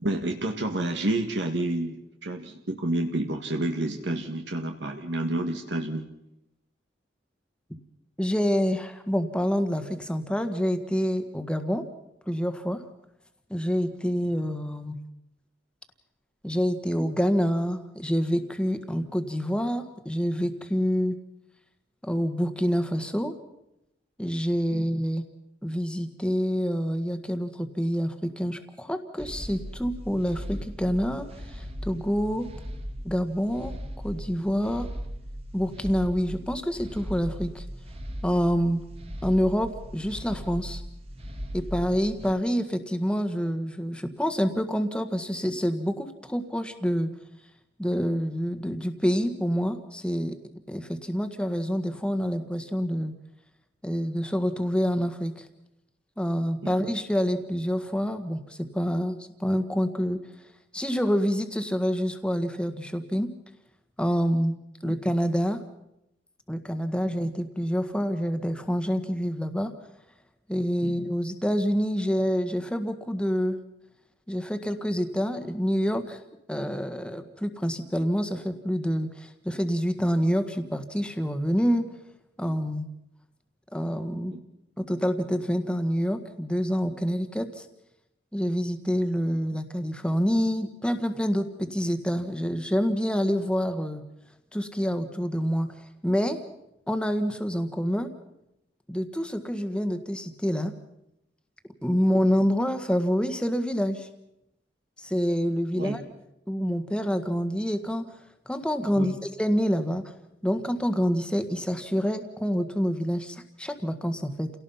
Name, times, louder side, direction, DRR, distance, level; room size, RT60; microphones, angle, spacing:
voice 1, 0.0-6.1 24.7-24.9 56.6-56.9 64.8-65.0 67.0-67.1 70.8-70.9 84.2-84.4 105.7-106.0 109.0-109.1, right 1 dB, 75° right, 3 dB, 2.0 m, -29 dB
voice 2, 8.2-11.9 12.3-12.8 13.5-15.0 16.4-21.2 22.0-23.3 24.2-25.3 25.6-32.5 33.0-33.7 34.0-34.9 35.5-37.6 38.2-38.8 39.2-40.8 41.5-47.1 47.8-50.4 50.7-53.1 53.8-55.5 56.2-60.2 60.7-63.3 64.0-64.6 64.8-65.6 66.5-69.7 70.5-73.6 74.3-76.2 76.5-81.9 82.4-82.9 83.7-84.4 84.8-87.7 88.3-94.0 94.5-96.4 96.9-98.1 98.9-100.7 101.8-104.1 105.0-106.0 106.5-108.0 108.4-110.0 110.4-114.5, equal, 5° left, 8 dB, 1.6 m, -27 dB
sound 1, 29.2-42.3, equal, 35° right, 1.8 m, -38 dB
29.5 x 18.0 x 5.7 m, 0.84 s
head